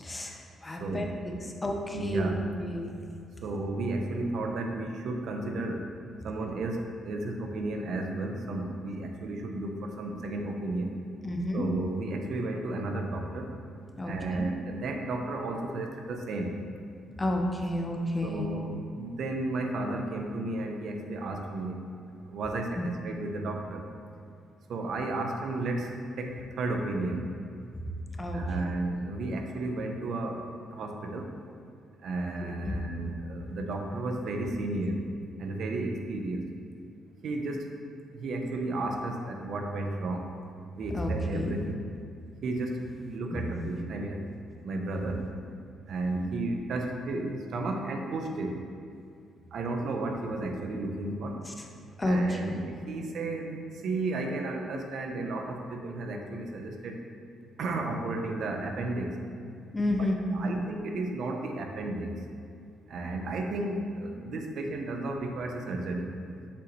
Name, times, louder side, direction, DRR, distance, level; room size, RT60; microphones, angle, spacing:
voice 1, 0.0-2.9 11.2-11.7 14.0-14.5 17.2-18.5 22.8-22.9 28.1-28.7 32.4-32.8 40.9-41.5 43.3-43.5 51.5-51.6 52.0-52.6 59.7-60.6, left 1 dB, 20° left, 2 dB, 0.7 m, -31 dB
voice 2, 1.9-2.4 3.4-5.9 6.2-10.9 11.5-13.5 14.0-16.6 18.2-21.8 22.2-23.8 24.7-27.3 28.3-30.4 30.7-31.3 32.0-35.0 35.4-36.5 37.2-37.7 38.1-40.3 40.7-41.8 42.4-44.2 44.6-45.2 45.9-48.6 49.5-51.4 52.0-57.0 57.6-59.2 60.0-62.1 62.9-66.1, right 2 dB, 65° right, 3 dB, 0.6 m, -33 dB
6.8 x 5.0 x 3.1 m, 2.3 s
cardioid pair, 90°, 0 cm